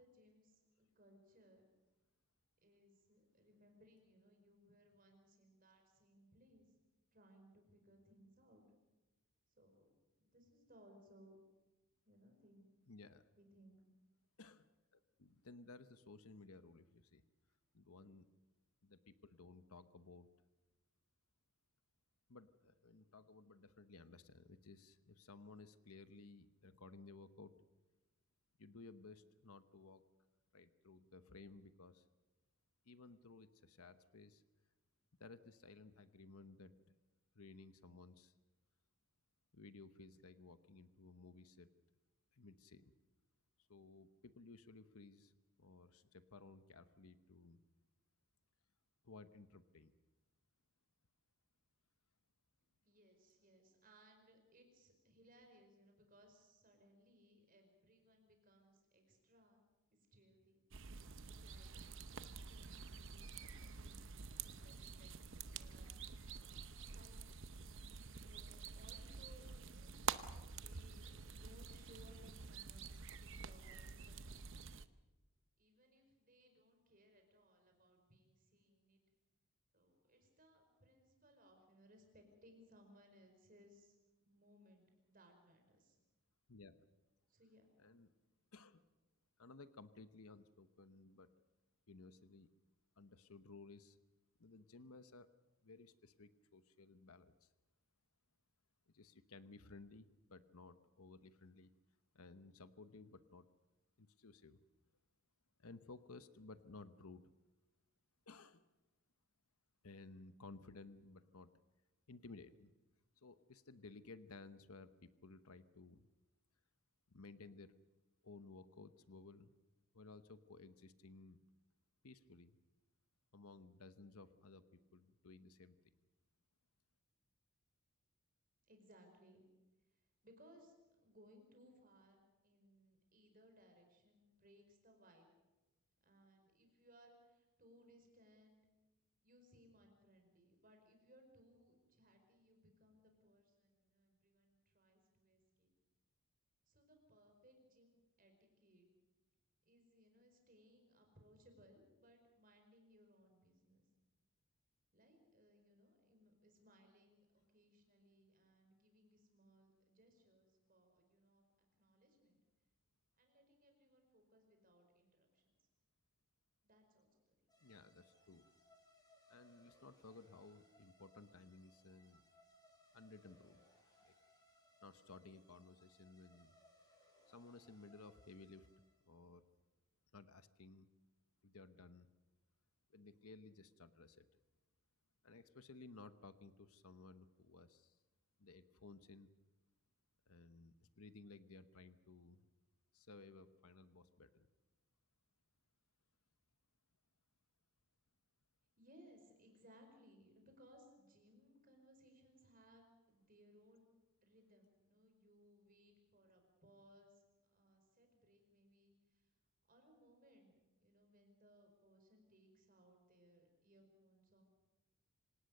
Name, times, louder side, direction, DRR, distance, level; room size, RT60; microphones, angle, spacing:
voice 1, 0.0-1.6 2.6-6.7 7.1-8.6 9.5-9.9 10.2-11.4 12.0-12.7 13.4-13.8 52.8-59.6 59.9-61.7 62.2-70.0 70.3-74.8 75.6-79.0 79.7-83.9 84.2-86.0 87.3-87.7 128.6-129.4 130.2-135.3 136.0-138.6 139.2-145.7 146.7-148.9 149.6-153.8 154.9-162.4 163.2-165.5 166.6-167.5 198.8-203.9 204.2-209.2 209.7-210.5 210.8-214.4, equal, 40° right, 4 dB, 5.0 m, -67 dB
voice 2, 12.9-13.2 14.4-17.2 17.7-18.3 18.8-20.3 22.3-27.5 28.6-30.0 30.5-32.0 32.9-34.4 35.2-36.9 37.3-38.3 39.5-41.7 42.3-42.8 43.7-45.3 45.6-47.6 49.0-49.9 86.5-86.8 87.8-88.1 88.5-88.8 89.4-91.3 91.9-92.5 93.0-94.0 94.4-95.3 95.6-97.5 98.9-101.7 102.1-103.5 104.0-104.6 105.6-107.2 108.3-108.7 109.8-111.5 112.1-112.7 113.2-116.1 117.1-117.7 118.2-119.6 119.9-121.4 122.0-122.6 123.3-125.8 167.6-168.5 169.3-172.2 172.9-173.6 174.0-174.1 174.8-176.5 177.3-178.7 179.0-179.4 180.1-180.9 181.4-182.1 182.9-184.2 185.2-188.0 188.4-189.3 190.3-192.5 192.9-194.5, left 3 dB, 80° left, 13 dB, 1.0 m, -58 dB
sound 1, 60.7-74.9, right 5 dB, 60° right, 0.8 m, -49 dB
sound 2, 167.5-179.2, left 1 dB, 15° left, 4.8 m, -71 dB
26.5 x 18.5 x 6.7 m, 1.1 s
head